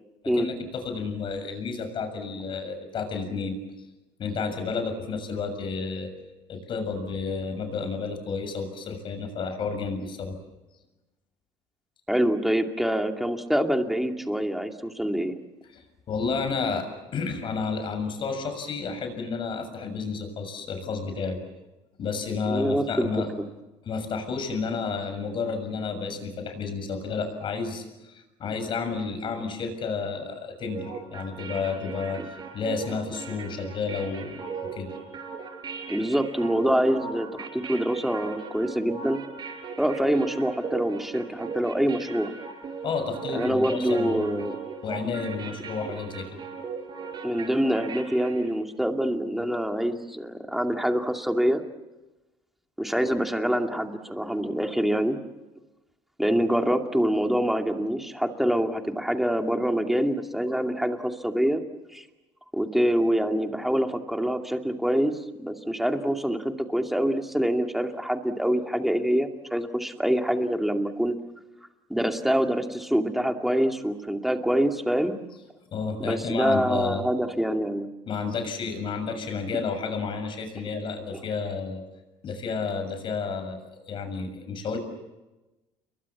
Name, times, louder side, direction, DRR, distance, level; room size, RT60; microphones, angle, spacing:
voice 1, 0.2-3.6 4.2-6.1 6.5-10.4 15.7-15.8 16.1-16.9 17.1-21.4 22.0-23.3 23.9-34.9 42.8-44.5 44.8-46.4 75.7-77.0 78.1-81.8 82.2-83.6 83.9-84.8, left 5 dB, 45° left, 8 dB, 6.9 m, -31 dB
voice 2, 12.1-15.4 22.5-23.1 23.4-23.5 32.2-32.3 35.9-39.2 39.8-42.3 43.3-44.6 47.2-51.6 52.8-55.2 56.2-61.6 61.9-62.0 62.5-71.2 71.9-75.1 76.0-77.9, equal, ahead, 4 dB, 2.5 m, -25 dB
sound 1, 30.6-48.5, right 5 dB, 40° right, 6.1 m, -39 dB
29.5 x 23.0 x 7.4 m, 1.1 s
cardioid pair, 115°, 11 cm